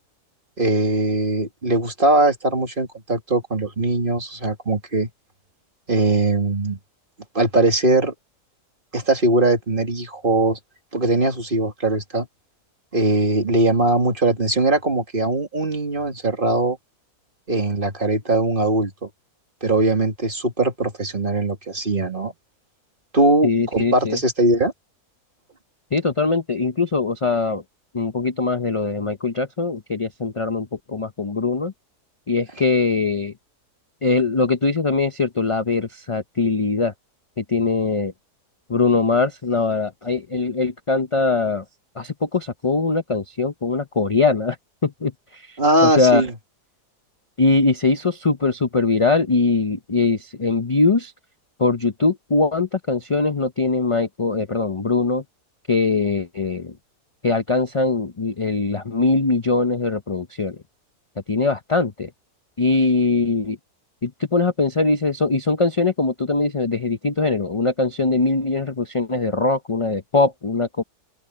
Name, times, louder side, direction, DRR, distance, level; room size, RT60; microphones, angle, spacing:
voice 1, 0.6-5.1 5.9-6.8 7.3-8.1 8.9-10.6 10.9-12.3 12.9-16.8 17.5-19.1 19.6-22.3 23.1-24.7 45.6-46.3, right 2 dB, 35° right, 2.3 m, -20 dB
voice 2, 23.4-24.2 25.9-27.6 27.9-31.7 32.3-33.3 34.0-36.9 37.4-38.1 38.7-41.6 42.0-44.6 44.8-46.2 47.4-51.1 51.6-55.2 55.7-56.7 57.2-60.6 61.3-62.1 62.6-63.6 64.0-70.8, left 3 dB, 35° left, 0.5 m, -21 dB
open air
omnidirectional pair, 1.7 m